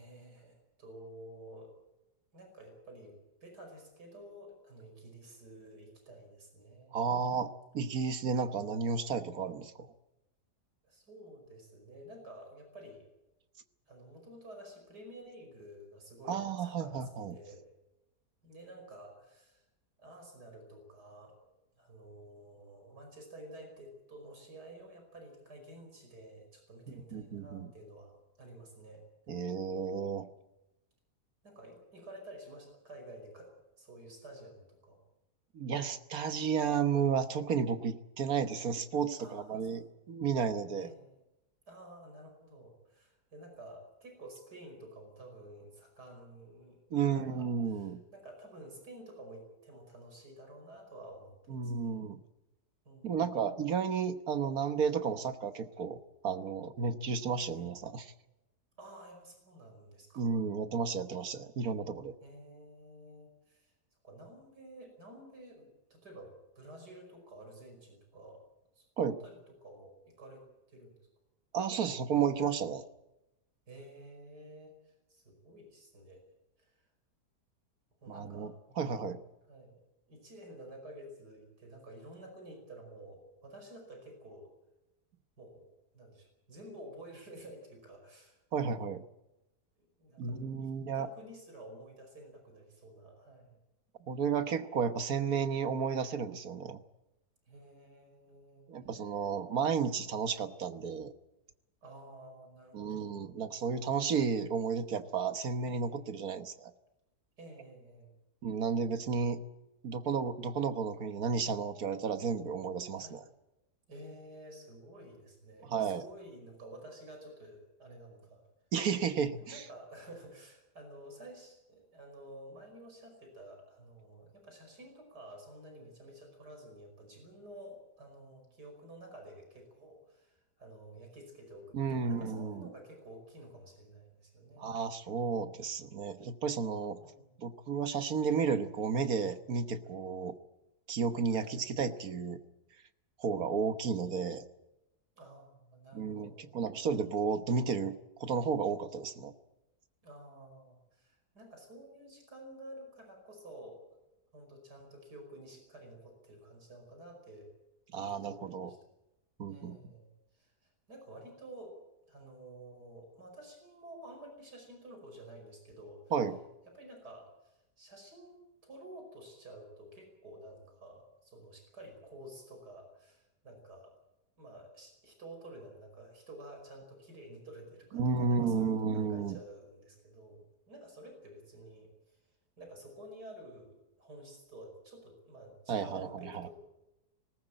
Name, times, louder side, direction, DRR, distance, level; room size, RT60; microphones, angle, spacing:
voice 1, 0.0-1.7 2.3-7.2 10.8-13.0 13.9-17.6 18.4-19.7 20.0-29.0 31.4-35.0 39.2-39.8 40.8-41.2 41.7-52.0 52.9-53.2 57.5-57.7 58.8-60.3 62.2-63.7 64.0-68.4 68.8-70.9 73.7-76.2 76.6-76.9 78.0-78.6 79.5-79.8 80.1-84.5 85.4-85.7 85.9-88.8 90.0-93.6 97.5-98.7 101.8-103.2 107.4-108.1 113.0-113.2 113.9-118.5 119.4-134.7 137.0-137.4 141.3-141.5 145.2-146.6 150.0-154.0 154.3-157.5 157.9-158.8 159.5-161.8 162.1-166.1 166.7-173.9 174.4-182.3 182.6-186.5, right 1 dB, 85° right, 4 dB, 5.9 m, -51 dB
voice 2, 6.9-9.9 16.3-17.4 26.9-27.7 29.3-30.3 35.5-40.9 46.9-48.0 51.5-52.2 53.0-56.0 56.2-58.1 60.2-62.2 69.0-69.2 71.5-72.9 78.1-79.2 88.5-89.0 90.2-91.1 94.1-96.8 98.7-101.1 102.7-106.7 108.4-109.4 109.8-113.3 115.7-116.0 118.7-119.6 131.7-132.7 134.6-137.0 137.4-140.4 140.9-142.4 143.2-144.4 145.9-149.3 157.9-158.7 159.4-159.8 166.1-166.4 177.9-179.4 185.7-186.5, right 6 dB, 65° right, 10 dB, 1.6 m, -32 dB
19.5 x 19.0 x 8.9 m, 0.93 s
omnidirectional pair, 1.7 m